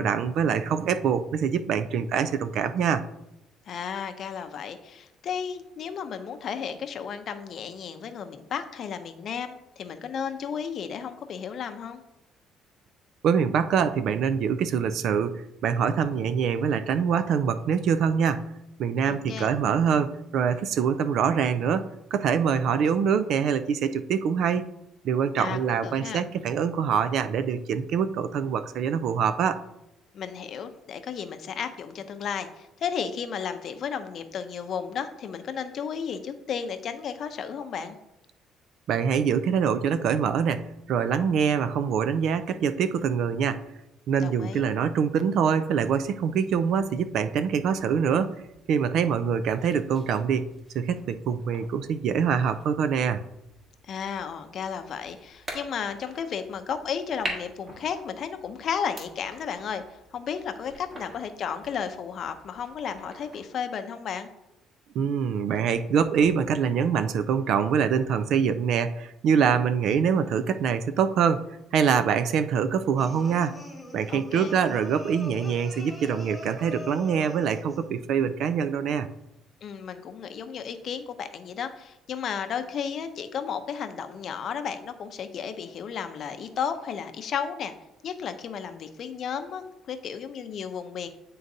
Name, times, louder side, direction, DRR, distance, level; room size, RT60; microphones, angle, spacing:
voice 1, 0.0-3.0 13.2-18.4 18.8-21.8 22.1-24.7 25.0-29.6 38.9-43.6 44.1-48.3 48.7-50.5 50.7-53.2 64.9-73.6 73.9-79.1, right 7 dB, 65° right, 12 dB, 0.4 m, -24 dB
voice 2, 3.7-12.0 19.0-19.5 25.4-26.2 30.1-38.0 44.2-44.7 53.8-59.8 60.1-64.3 74.1-74.6 79.6-87.7 88.0-91.1, left 7 dB, 55° left, 8 dB, 0.6 m, -33 dB
sound 1, 45.7-63.4, right 1 dB, 25° right, 1.6 m, -46 dB
sound 2, 73.0-77.9, left 1 dB, ahead, 0.9 m, -42 dB
9.4 x 3.8 x 2.7 m, 0.88 s
cardioid pair, 110°, 0 cm